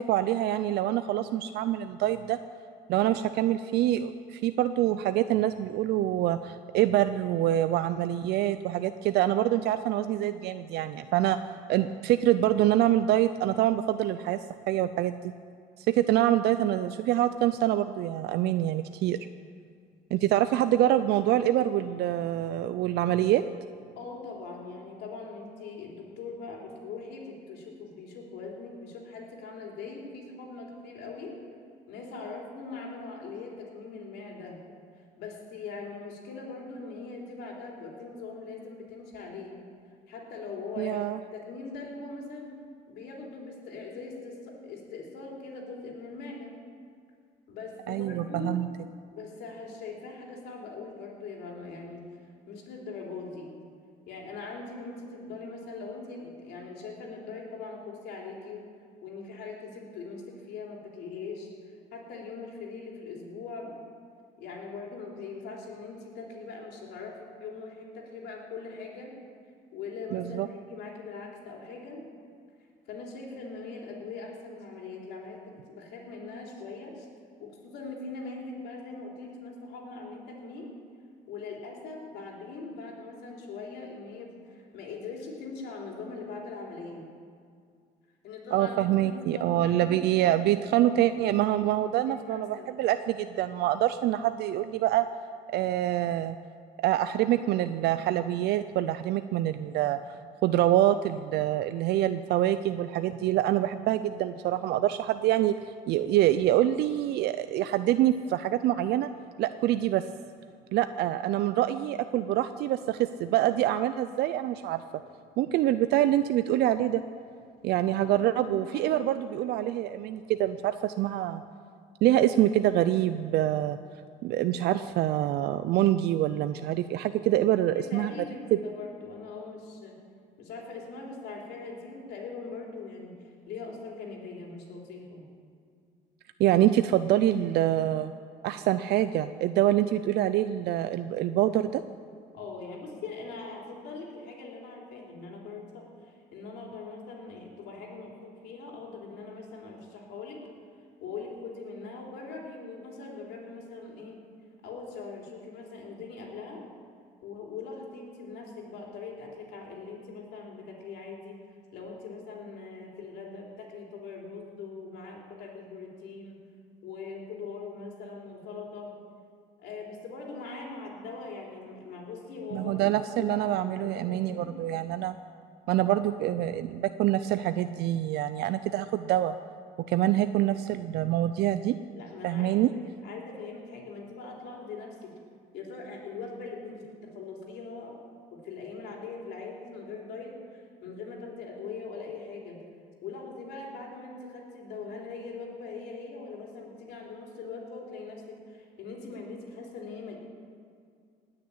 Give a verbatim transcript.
عليها يعني لو أنا خلاص مش هاعمل الدايت ده، لو أنا مش هاكمّل فيه، في برضه حاجات الناس بيقولوا إبر و وعمليات وحاجات كده، أنا برضه أنتِ عارفة أنا وزني زايد جامد يعني، فأنا ال فكرة برضه إن أنا أعمل دايت أنا طبعًا بافضّل الحياة الصحية والحاجات دي، بس فكرة إن أنا أعمل دايت أنا شوفي هاقعد كام سَنة برضه يا أمان يعني كتير. أنتِ تعرفي حد جرّب موضوع الإبر وال والعمليات؟ آه طبعًا، يعني طبعًا أنتِ الدكتور بقى بتروحي بتشوفوا بيشوف وزنِك، بيشوف حالتِك عاملة إزاي، وفي صحابنا كتير أوي ناس أعرفهم عملوا ع اللي هي تكميم المعدة، بس يعني المشكلة برضه إن هي دي بعدها بيبقى في نظام لازم بتمشي عليه، حتى لو هو يعني ياه! التكميم ده اللي هو مثلًا بياخدوا باست زي استث استئصال كده جزء من المعدة، بس أيوه برضه فهمتِك. بس ه شايفاها حاجة صعبة أوي برضه يا رنا، يعني مش للدرجة دي. يعني أنا عندي إن أنتِ تفضلي مثلًا لو أنتِ يعني شايفة إن الدايت طبعًا كرسي عليكِ، وإن في حاجات نفسِك ت نفسِك فيها ما بتاكليهاش، حتى اليوم الفري اللي في الأسبوع يعني برضه ما بينفعش إن أنتِ تاكلي بقى، مش هتعرفي في يوم واحد تاكلي بقى كل حاجة، والّا مثلًا بالضبط. هييجي معاكِ بالعكس أو حاجة. فأنا شايفة إن هي الأدوية أحسن من العمليات، العمليات بت باخاف منها شوية، وخصوصًا إن في نماذج بقى زي ما قُلت لِك ناس صحابنا عاملين تكميم، وللأسف بعدين بعد مثلًا شوية إن هي ما قدرتش تمشي على النظام اللي بعد العملية، إن آه طبعًا فاهماكِ، في نظام آه، اللي بي بيتخنوا تاني ما هو ما هو ده نفْسه أنا أحسن. باحب الأكل جدًا، وما أقدرش إن حد يقول لي بقى آآ أ أحرمِك من الحلويات والّا أحرمِك من الخضروات ال اللي هي الفواكه والحاجات دي، لأ أنا باحبها جدًا بصراحة، ما أقدرش حد يعني ي ي يقول لي يحددني في حاجات معيّنة، لأ كُلي دي بس، لأ أنا من رأيي آكل براحتي بس أخس، بقى دي أعملها إزاي أنا مش عارفة، ممكن بالبتاع اللي أنتِ بتقولي عليه ده. يعني هاجرّبه، وفي إبر برضه بيقولوا عليها يا أماني كده مش عارفة اسمها ليها اسم كده غريب ب مش عارفة مونجي والّا مش عارف إيه، حاجة كده إبر هي اسمها تقريبًا غريب كده كده. برضه، أنا آه مش مش عارفة اسمها بس عارفاها دي، وتقريبًا برضه يعني ليها آثار جانبية مش لطيفة. يعني أنتِ تفضّلي ال أحسن حاجة الدوا اللي أنتِ بتقولي عليه ال الب البودر ده؟ آه، يعني بُصّي أنا هافضّل لِك الحاجة اللي أنا عارفاها، إن أنا بانصح إن أنا أقدر مثلًا تبقى حاجة موثوق فيها، أقدر إن أنا مثلًا أرشّحها لِك وأقول لِك خدي منها وجرّبي، ومثلًا جرّبي مثلًا إيه، أول شهر شوفي مثلًا اوزني قبلها و ولاحظي أنتِ بنفسِك بقى طريقة أكلِك ع اللي أنتِ مثلًا بتاكليه عادي، لو أنتِ مثلًا في الغدا بتاكلي طبق الرز ومعاه قطعة البروتين وخضار مثلًا وسلطة، آآ بس برضه معاه مع الدوا يعني م ما بُصّي هو ما هو ده نفس اللي أنا باعمله يا أماني برضه، يعني أنا ما أنا برضه ك باكل نفس الحاجات دي، يعني أنا كده هاخد دوا وكمان هاكل نفس المواضيع دي، لأ، ما أنا عايزة فاهماني؟ أفهم عايزة أفهّمِك حاجة، ما أنتِ بقى تلاحظي نَفْسِك، يا ترى أ الوجبة اللي كنتِ بتخلّصيها في الأيام العادية في العادي من غير دايت، من غير ما تاخدي أدوية ولا أي حاجة، ولاحظي بقى بعد ما أنتِ خدتِ الدوا، هل هي الوجبة هي، هي والّا مثلًا بتيجي عند نُص الوجبة وتلاقي نَفْسِك إن أنتِ معدتِك حاسة إن هي مل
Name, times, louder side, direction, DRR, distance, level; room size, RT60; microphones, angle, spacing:
voice 1, 0.0-2.4 2.9-11.4 11.7-14.4 14.7-15.1 15.8-19.2 20.1-23.4 40.8-41.2 47.9-48.7 70.1-70.5 88.5-95.0 95.5-96.4 96.8-100.0 100.4-105.5 105.9-109.1 109.4-110.0 110.7-114.8 115.4-117.0 117.6-121.4 122.0-123.8 124.2-128.1 128.5-128.6 136.4-138.1 138.4-141.8 172.5-175.1 175.7-179.4 179.9-181.8 182.2-182.7, right 13 dB, 75° right, 11 dB, 0.5 m, -25 dB
voice 2, 24.0-31.4 31.9-34.6 35.2-39.6 40.1-41.0 41.3-42.5 42.9-46.5 47.5-48.6 49.1-52.0 52.5-53.5 54.1-58.6 59.0-61.5 61.9-63.8 64.4-69.1 69.7-72.0 72.9-77.1 77.4-80.7 81.3-87.1 88.2-90.0 90.3-91.1 92.1-92.7 118.0-119.0 127.7-129.9 130.4-133.1 133.5-135.2 142.3-150.4 151.0-154.2 154.6-156.6 157.2-161.4 161.7-166.4 166.8-168.9 169.6-174.5 181.9-185.1 185.5-188.0 188.3-192.6 193.0-200.2, left 4 dB, 80° left, -1 dB, 3.5 m, -41 dB
19.5 x 6.6 x 8.6 m, 2.2 s
cardioid pair, 110°, 17 cm